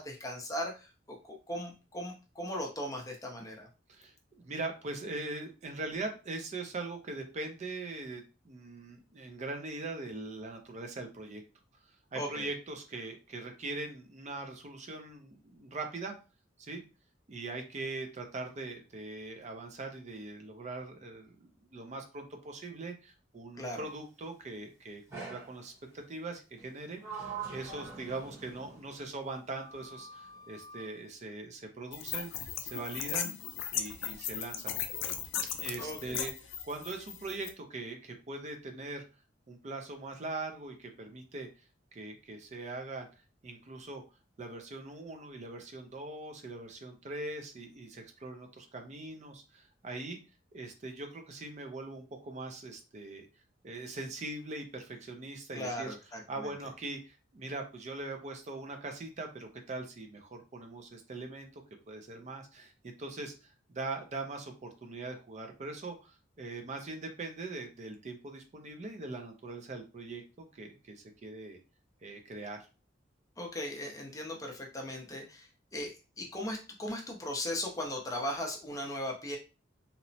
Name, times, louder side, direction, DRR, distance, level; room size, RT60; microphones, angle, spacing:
voice 1, 0.0-3.7 12.1-12.5 23.6-23.9 35.8-36.2 55.5-56.5 73.4-79.4, left 1 dB, 15° left, 1 dB, 0.5 m, -38 dB
voice 2, 4.4-11.4 12.1-16.2 16.6-16.8 17.3-33.3 33.7-34.8 35.5-39.0 39.5-41.5 41.9-43.1 43.4-44.0 44.4-50.2 50.5-53.3 53.6-56.0 56.3-61.5 61.9-71.6 72.0-72.7, right 2 dB, 35° right, 5 dB, 0.4 m, -41 dB
Sliding door, 25.1-25.6 26.6-29.0 29.5-30.9, right 5 dB, 15° right, 0.8 m, -44 dB
sound 1, 31.9-37.5, left 9 dB, 80° left, 0.4 m, -37 dB
2.9 x 2.0 x 2.7 m, 0.32 s
head